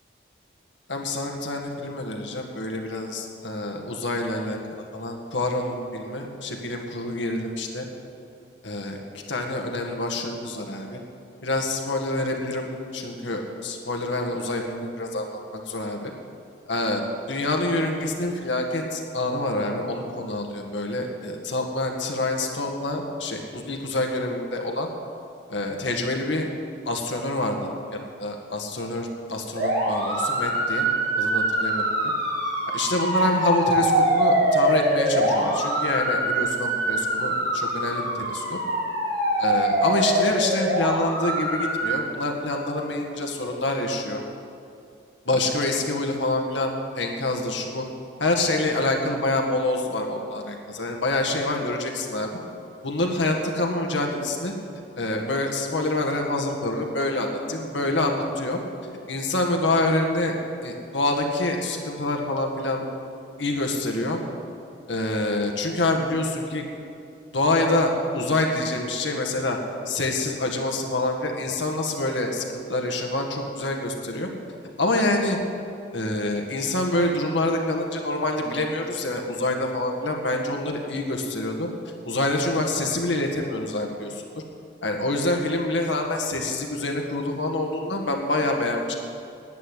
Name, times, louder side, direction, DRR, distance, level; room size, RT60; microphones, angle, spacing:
voice 1, 0.9-4.6 4.9-7.9 8.6-9.0 9.3-11.0 11.4-16.1 16.7-24.9 25.5-26.5 26.9-30.9 31.2-32.1 32.7-38.6 39.4-44.2 45.3-47.8 48.2-52.3 52.8-54.5 55.0-58.6 59.1-60.4 60.6-62.9 63.4-64.2 64.9-66.6 67.3-69.6 69.9-74.3 74.8-75.4 75.9-81.7 82.1-84.4 84.8-88.9, left 2 dB, 80° left, 2 dB, 1.8 m, -26 dB
sound 1, 29.6-42.0, right 1 dB, 60° right, 4.3 m, -24 dB
10.5 x 9.6 x 9.2 m, 2.6 s
head